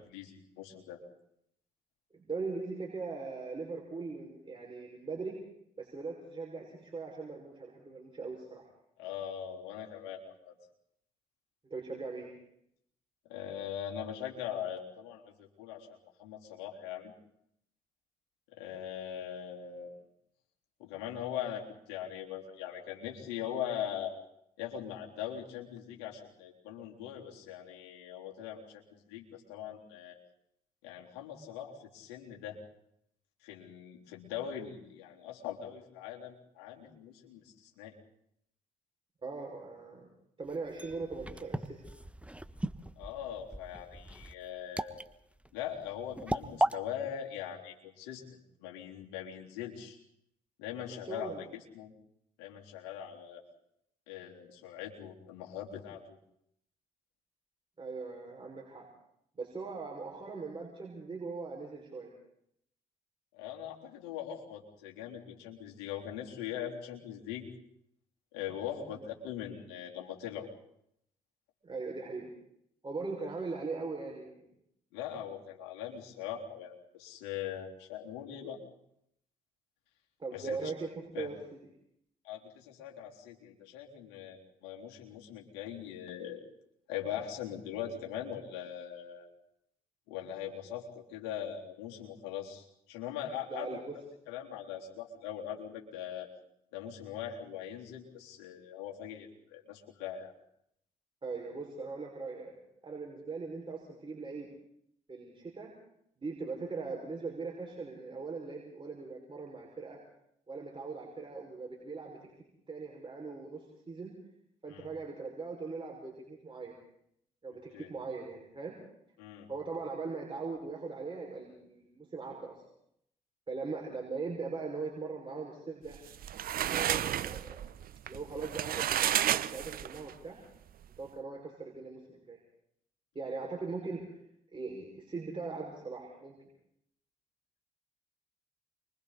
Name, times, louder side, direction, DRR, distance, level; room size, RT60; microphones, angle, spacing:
voice 1, 0.1-1.0 9.0-10.5 13.3-17.1 18.5-19.9 20.8-24.1 24.6-28.8 29.1-30.2 30.8-32.6 33.4-37.9 43.0-45.0 45.5-50.0 50.6-51.9 52.4-53.4 54.1-56.2 63.3-67.4 68.3-70.5 74.9-78.6 80.3-80.7 81.1-81.3 82.2-86.4 86.9-89.3 90.1-93.8 94.3-96.3 96.7-100.3 114.7-114.9 117.7-117.9 119.2-119.5, left 9 dB, 80° left, -1 dB, 3.7 m, -41 dB
voice 2, 2.1-5.4 5.8-8.6 11.7-12.3 39.2-40.1 40.4-41.8 51.1-51.4 57.8-58.9 59.4-62.1 68.8-69.0 71.6-72.3 72.8-74.5 80.2-81.4 93.5-94.0 101.2-104.5 105.1-105.7 106.2-110.0 110.5-112.3 112.7-114.1 114.6-116.8 117.4-118.7 119.5-122.5 123.5-126.0 126.6-127.7 128.1-130.4 131.0-132.4 133.1-134.0 134.5-136.4, right 4 dB, 30° right, -1 dB, 5.9 m, -40 dB
sound 1, 40.5-46.8, right 1 dB, 5° right, 1.3 m, -36 dB
sound 2, 125.9-130.1, right 11 dB, 60° right, 0.8 m, -31 dB
29.5 x 23.5 x 4.2 m, 0.74 s
hypercardioid pair, 50°, 17 cm